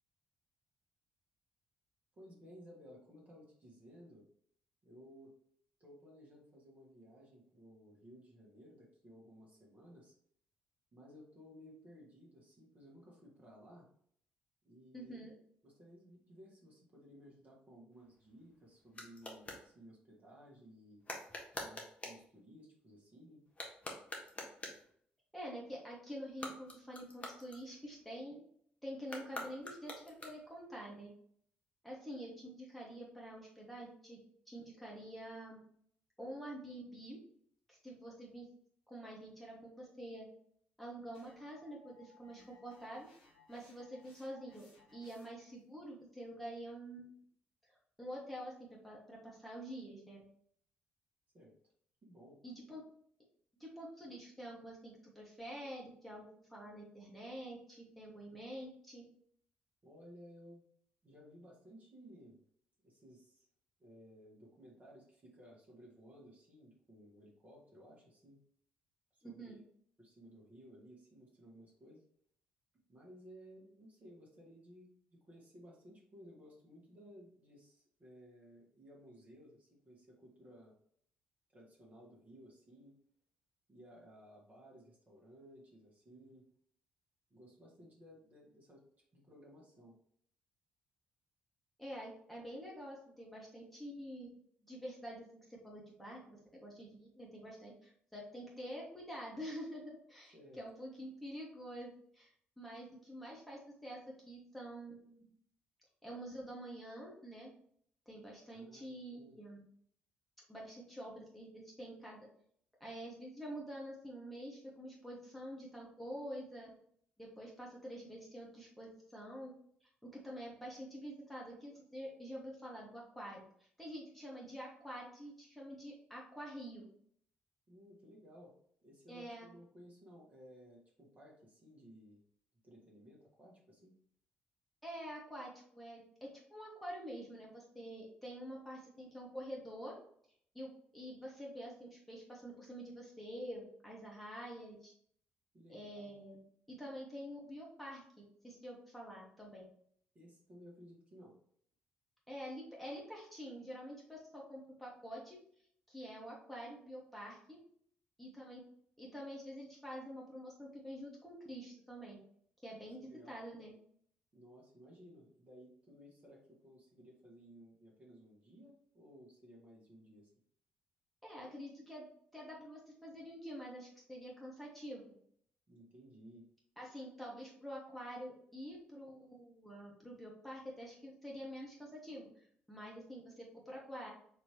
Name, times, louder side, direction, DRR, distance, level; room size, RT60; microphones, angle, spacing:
voice 1, 2.2-4.2 4.8-5.3 5.8-10.1 10.9-13.9 14.6-15.2 15.6-21.0 21.6-23.4 51.3-51.5 52.0-52.4 59.8-60.6 61.0-62.4 62.8-63.5 63.8-68.4 69.1-69.7 70.0-72.0 72.9-80.7 81.5-83.0 83.7-86.5 87.3-88.8 89.1-90.0 100.3-100.6 108.5-109.4 127.7-128.5 128.8-132.2 132.6-134.0 145.5-146.1 150.1-151.3 162.7-163.3 164.3-170.3 175.7-176.5, equal, 30° right, -4 dB, 1.5 m, -58 dB
voice 2, 14.9-15.3 25.3-28.5 28.8-31.1 31.8-34.2 34.5-35.6 36.2-37.2 37.7-38.5 38.9-40.3 40.8-43.1 43.5-44.7 44.9-47.2 48.0-50.2 52.4-52.8 53.6-59.0 69.2-69.6 91.8-104.0 104.2-105.2 106.0-107.5 108.0-109.6 110.5-112.3 112.8-116.7 117.2-126.8 129.1-129.5 134.8-140.0 140.5-144.9 145.7-146.4 146.7-149.7 152.3-155.4 155.9-157.6 158.2-158.6 159.0-162.2 162.6-163.7 171.2-172.1 172.3-175.2 176.8-184.1, equal, 5° left, -4 dB, 1.4 m, -47 dB
sound 1, 17.9-19.7 21.0-22.3 23.5-24.9 26.2-28.1 29.0-30.6, left 2 dB, 25° left, 1.0 m, -47 dB
sound 2, 41.1-45.5, left 3 dB, 65° left, 1.1 m, -65 dB
4.5 x 3.0 x 2.9 m, 0.63 s
figure-of-eight pair, 45°, 5 cm